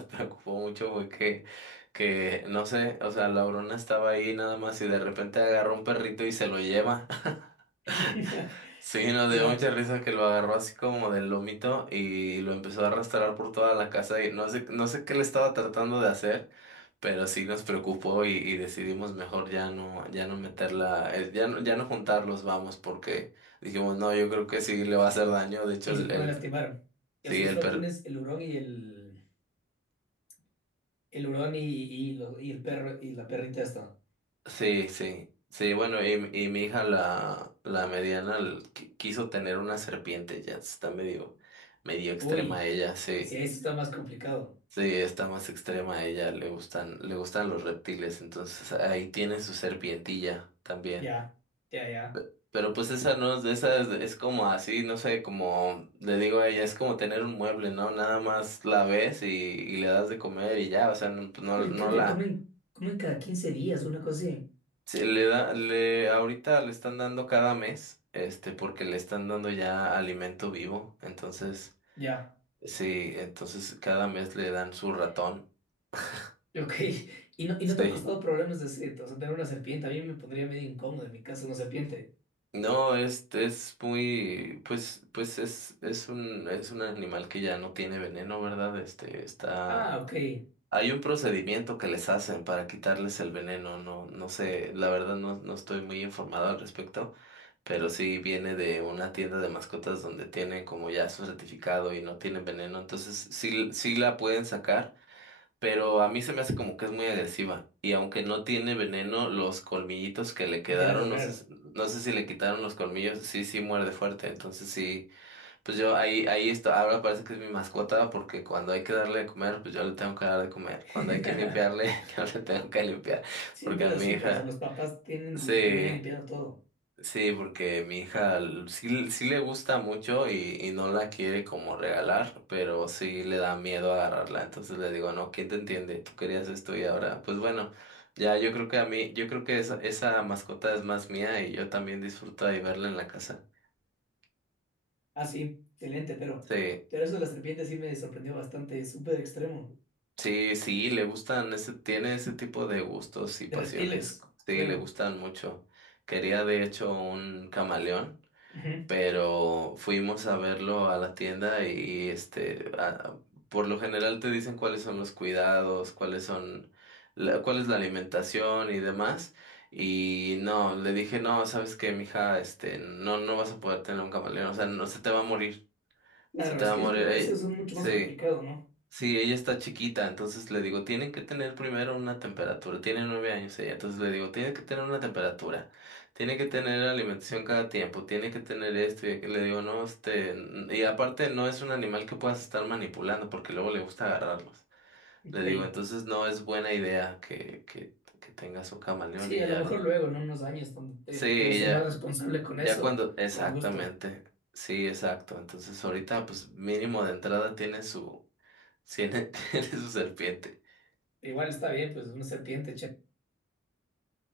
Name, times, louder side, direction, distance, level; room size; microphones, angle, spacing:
voice 1, 0.0-7.5 7.9-8.6 8.9-26.3 27.3-27.8 34.5-35.2 35.5-43.3 44.8-51.0 52.1-52.2 52.5-62.1 64.9-71.7 72.6-75.4 75.9-76.3 77.8-77.9 82.5-89.8 90.7-111.3 111.7-124.4 125.3-126.0 127.0-143.4 146.5-146.8 150.2-154.0 154.5-158.1 158.9-163.1 163.5-175.6 176.6-177.3 177.8-178.1 178.9-194.4 194.9-197.8 198.2-199.8 201.1-201.8 202.6-204.2 204.6-208.1 208.9-210.4, right 2 dB, 60° right, 0.7 m, -31 dB
voice 2, 7.8-8.9 9.3-9.6 25.8-26.8 27.2-29.2 31.1-33.9 42.2-42.6 43.3-44.5 51.0-51.3 51.7-52.1 61.6-62.4 62.7-64.5 72.0-72.3 76.5-82.1 89.7-90.4 110.7-111.3 120.8-121.6 122.1-122.3 123.6-126.6 145.2-146.5 146.9-149.7 153.5-154.2 154.5-154.8 158.5-158.8 176.3-178.7 195.2-195.7 199.2-202.9 203.3-203.9 211.2-212.9, equal, 35° left, 1.5 m, -34 dB
4.0 x 2.8 x 2.4 m
head